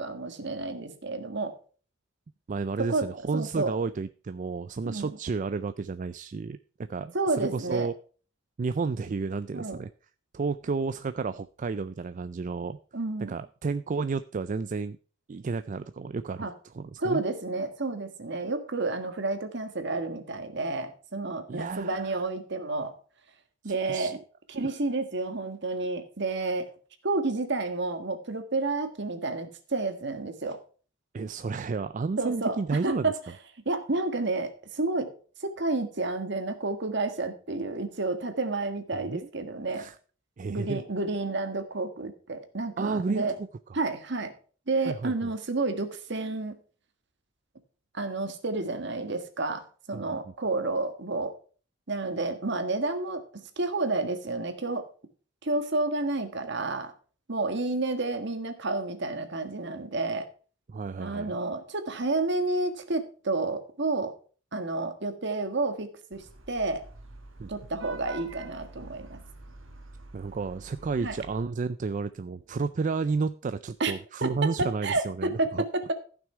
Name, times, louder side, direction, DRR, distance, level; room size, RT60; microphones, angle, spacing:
voice 1, 0.0-1.5 2.8-3.7 4.8-5.1 7.1-7.9 9.5-9.8 12.9-13.3 16.4-16.5 17.0-22.9 23.6-24.1 24.5-26.7 27.0-30.6 32.2-33.1 33.6-35.1 35.4-39.9 40.5-43.4 43.7-44.3 44.7-46.5 47.9-51.3 51.9-54.9 55.4-56.9 57.3-60.3 61.0-64.1 64.5-66.8 67.5-69.2 71.0-71.2 73.8-73.9 74.2-75.9, right 3 dB, 60° right, 8 dB, 1.6 m, -30 dB
voice 2, 2.5-7.9 8.6-9.9 10.3-12.8 13.3-15.0 15.3-16.5 16.7-17.2 21.5-22.2 23.6-24.2 31.1-33.1 38.9-39.3 39.7-40.0 40.4-40.8 42.8-43.3 44.8-45.1 49.9-50.2 60.7-61.4 67.4-67.5 70.1-75.6, right 4 dB, 40° right, 12 dB, 0.4 m, -32 dB
Vehicle horn car horn honking / Traffic noise roadway noise, 66.1-71.4, right 2 dB, 80° right, 1.7 m, -47 dB
14.5 x 6.2 x 4.5 m, 0.39 s
head